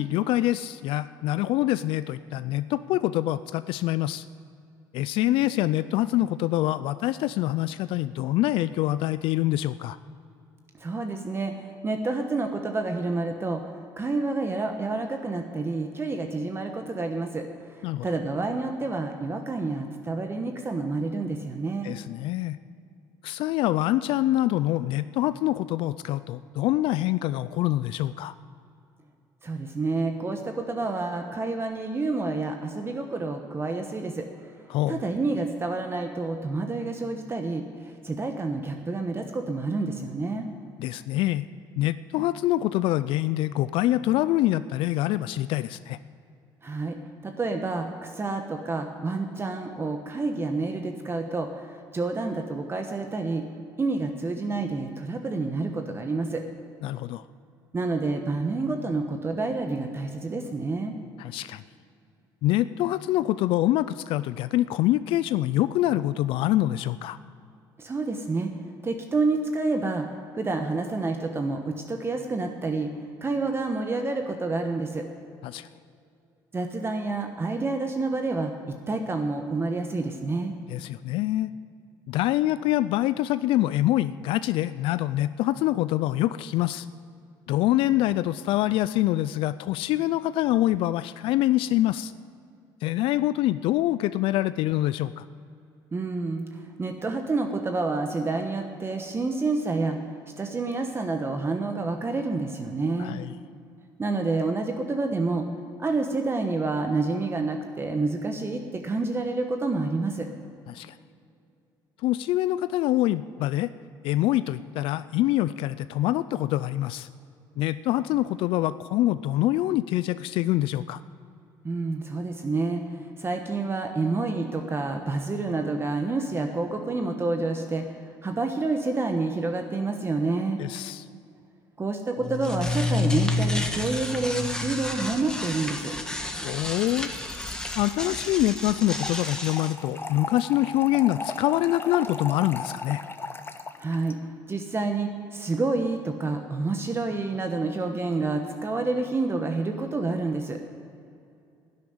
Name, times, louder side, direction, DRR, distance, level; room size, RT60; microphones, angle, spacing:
voice 1, 0.0-4.2 4.9-10.0 17.8-18.1 21.8-22.6 23.2-28.3 34.7-35.0 40.8-41.5 41.8-46.0 56.8-57.2 61.2-61.6 62.4-67.2 75.4-75.7 80.7-81.5 82.1-86.9 87.5-92.1 92.8-95.2 103.0-103.3 110.7-110.9 112.0-113.7 114.0-117.1 117.6-121.0 130.6-131.0 136.4-137.1 137.8-143.0, left 15 dB, 75° left, 15 dB, 0.4 m, -25 dB
voice 2, 10.8-11.5 11.8-13.6 14.0-17.4 17.7-22.0 29.4-34.3 34.9-37.6 38.0-40.5 46.6-47.0 47.2-53.4 53.8-56.4 57.7-60.9 67.8-68.5 68.8-70.1 70.3-72.9 73.2-75.1 76.5-78.5 78.9-80.5 95.9-100.0 100.4-103.2 104.0-105.4 105.8-110.3 121.6-127.9 128.2-130.6 131.8-135.9 143.8-144.2 144.5-150.6, right 3 dB, 25° right, 4 dB, 1.1 m, -28 dB
sound 1, 132.2-139.7, left 2 dB, 10° left, 1.4 m, -30 dB
Trickle dribble / Fill (with liquid), 136.8-144.1, left 4 dB, 25° left, 0.9 m, -38 dB
11.0 x 8.5 x 9.5 m, 2.5 s
supercardioid pair, 90°, 9 cm